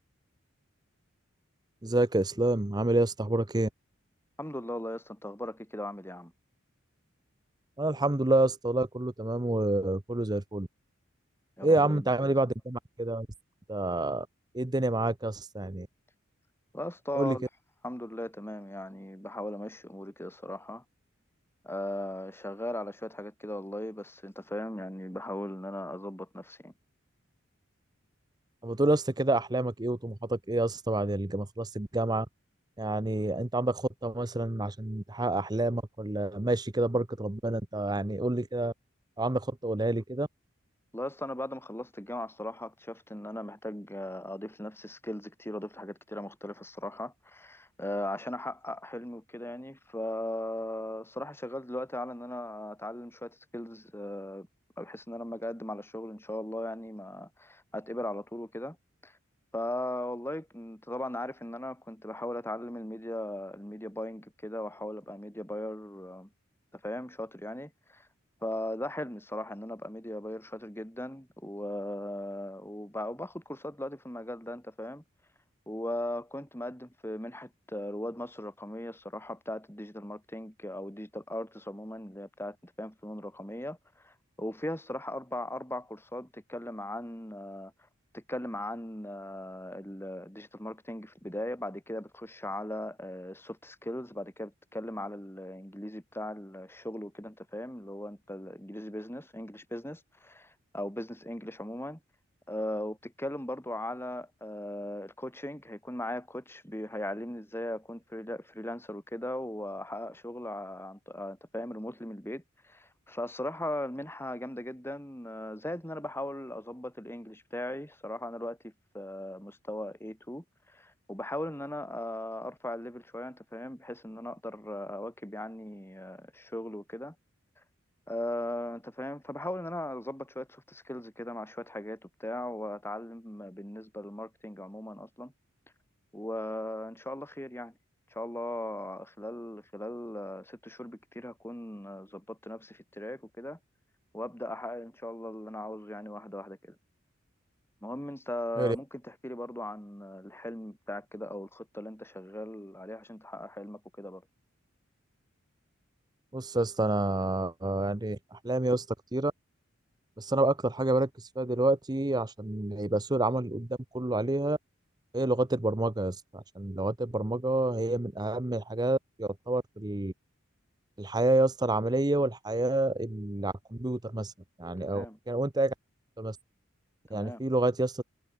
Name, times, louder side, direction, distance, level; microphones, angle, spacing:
voice 1, 1.8-3.7 7.8-10.7 11.6-13.3 13.7-14.3 14.5-15.9 17.1-17.4 28.6-32.3 32.8-38.7 39.2-40.3 148.6-148.8 156.3-158.9 159.1-159.3 160.2-163.7 163.9-164.6 165.1-170.1 171.0-174.3 174.6-175.7 176.2-176.4 177.1-178.0, right 2 dB, 20° right, 0.8 m, -28 dB
voice 2, 4.4-6.3 11.6-12.3 16.7-17.4 17.8-20.8 21.6-26.7 40.9-54.5 54.8-58.8 59.0-59.2 59.5-66.3 66.7-68.1 68.4-75.0 75.7-87.7 88.1-102.0 102.5-127.2 128.1-135.3 136.1-137.7 138.1-143.6 144.1-146.8 147.8-154.2 174.8-175.2 177.1-177.5, left 1 dB, 10° left, 5.8 m, -38 dB
head